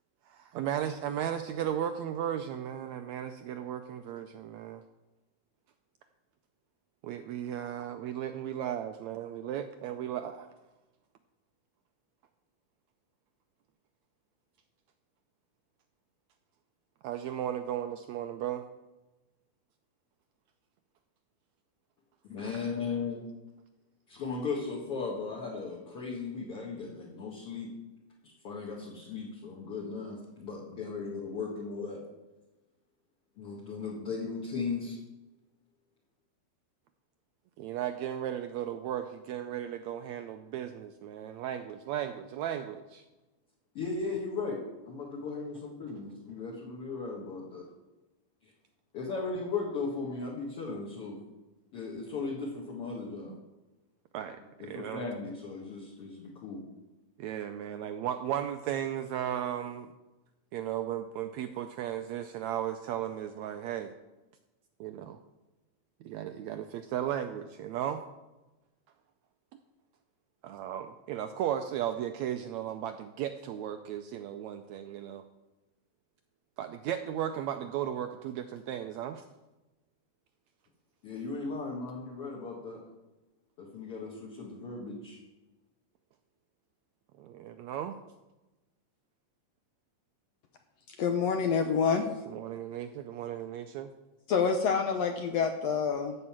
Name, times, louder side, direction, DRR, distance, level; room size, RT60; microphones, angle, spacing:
voice 1, 0.3-4.8 7.0-10.5 17.0-18.6 37.6-43.0 53.3-53.4 54.1-55.1 57.2-59.9 60.5-63.9 64.8-65.2 66.0-68.0 70.4-75.2 76.6-79.2 87.2-87.9 92.3-93.9, right 10 dB, 85° right, 8 dB, 1.6 m, -35 dB
voice 2, 22.2-23.2 24.1-27.7 28.4-32.0 33.4-35.0 43.8-44.6 44.9-47.6 48.4-48.5 48.9-51.2 51.7-53.4 54.6-56.6 81.0-82.8 83.6-85.2, left 4 dB, 50° left, -3 dB, 2.3 m, -37 dB
voice 3, 90.9-92.0 94.3-96.1, left 6 dB, 75° left, 6 dB, 1.6 m, -27 dB
13.5 x 5.5 x 8.7 m, 1.1 s
omnidirectional pair, 3.8 m